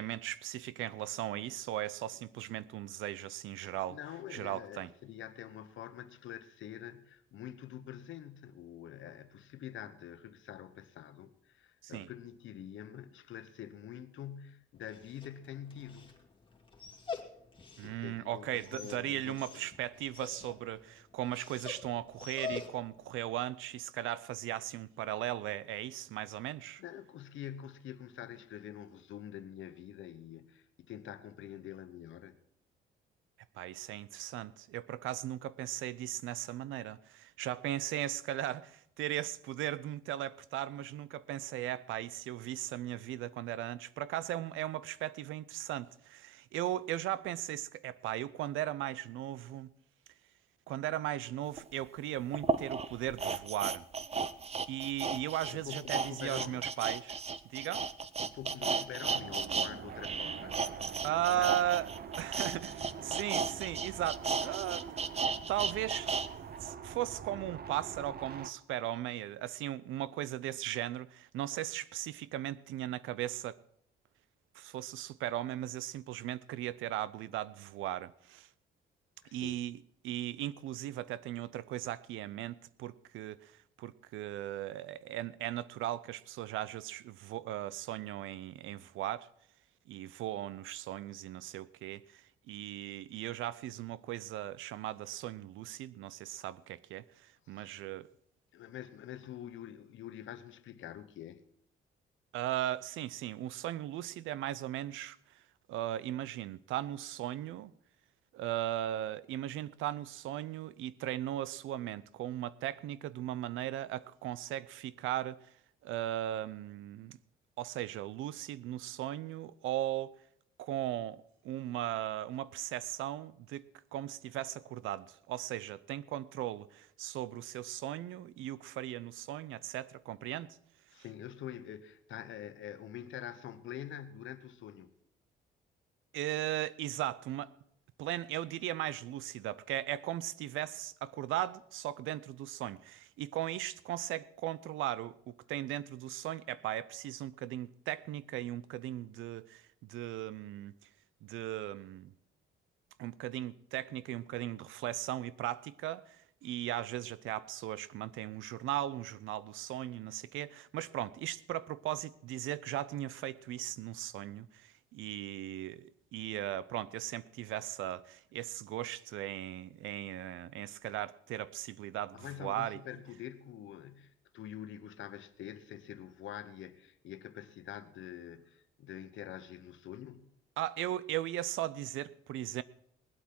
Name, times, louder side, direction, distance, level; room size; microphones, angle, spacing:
voice 1, 0.0-4.0 4.3-4.9 11.8-12.1 17.8-26.8 33.6-49.7 50.7-53.9 54.7-57.2 57.5-57.8 61.0-61.9 62.2-64.9 65.5-66.1 66.6-73.6 74.5-78.5 79.3-83.5 83.8-89.3 89.9-97.0 97.5-98.1 102.3-105.2 105.7-107.7 108.3-115.4 115.8-117.2 117.6-120.1 120.6-130.6 136.1-137.5 138.0-150.7 151.2-152.1 153.0-172.8 180.6-182.6, right 13 dB, 90° right, 0.6 m, -37 dB
voice 2, 3.9-16.2 17.8-19.7 26.8-32.4 55.5-56.7 58.2-60.6 61.3-61.6 79.2-79.6 97.5-97.8 98.5-101.4 130.9-134.9 172.1-180.3, left 11 dB, 75° left, 1.1 m, -46 dB
Dog, 14.7-23.0, left 5 dB, 25° left, 2.5 m, -46 dB
sound 1, 51.6-51.7 52.3-59.7 60.0-66.3 66.7-66.8, right 5 dB, 30° right, 0.7 m, -34 dB
sound 2, 59.0-68.5, right 7 dB, 55° right, 1.0 m, -45 dB
19.5 x 8.4 x 6.0 m
cardioid pair, 90°, 20 cm